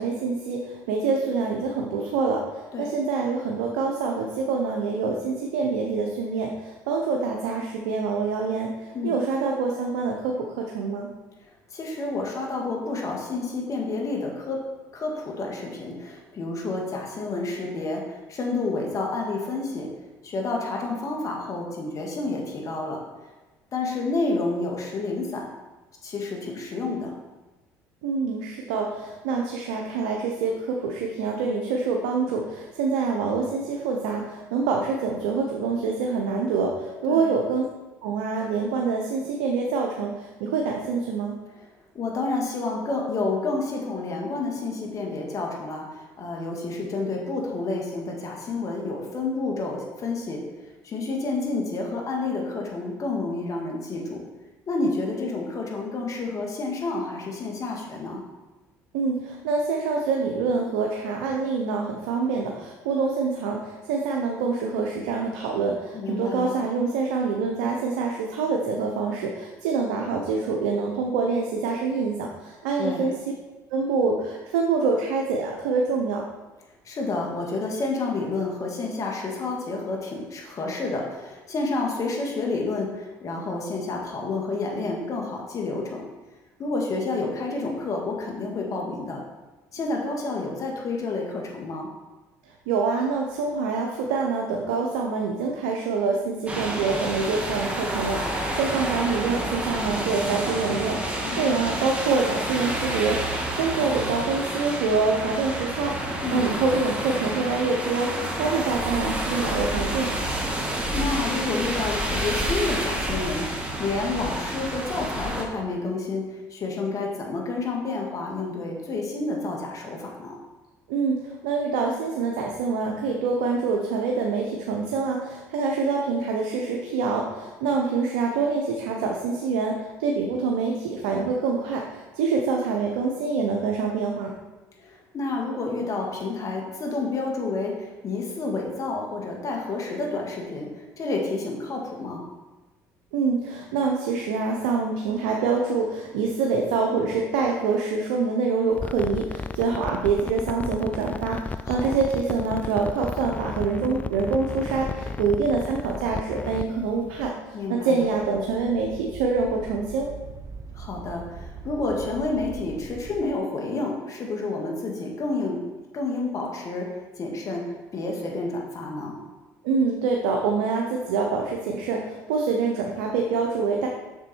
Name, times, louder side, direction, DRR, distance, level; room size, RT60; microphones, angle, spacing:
voice 1, 0.0-11.1 28.0-37.7 38.0-41.4 58.9-73.2 73.7-76.2 92.5-110.1 120.9-134.3 143.1-160.1 169.6-173.9, right 4 dB, 90° right, 1 dB, 0.8 m, -26 dB
voice 2, 11.7-14.6 14.9-19.9 20.2-23.0 23.7-25.5 26.0-27.2 37.1-37.3 41.9-50.4 50.8-54.2 54.7-58.2 65.9-66.6 72.8-73.1 76.8-86.1 86.6-89.2 89.7-91.9 101.2-101.6 106.2-106.4 110.6-120.4 134.8-142.2 151.7-151.9 157.5-158.1 160.7-165.6 165.9-169.2, left 3 dB, 45° left, 0 dB, 2.2 m, -29 dB
sound 1, 96.5-115.4, right 1 dB, 15° right, 1.7 m, -29 dB
sound 2, 148.7-157.3, left 4 dB, 20° left, 0.3 m, -34 dB
sound 3, 154.0-163.2, right 4 dB, 40° right, 0.8 m, -43 dB
7.2 x 6.3 x 4.5 m, 1.1 s
supercardioid pair, 80°, 8 cm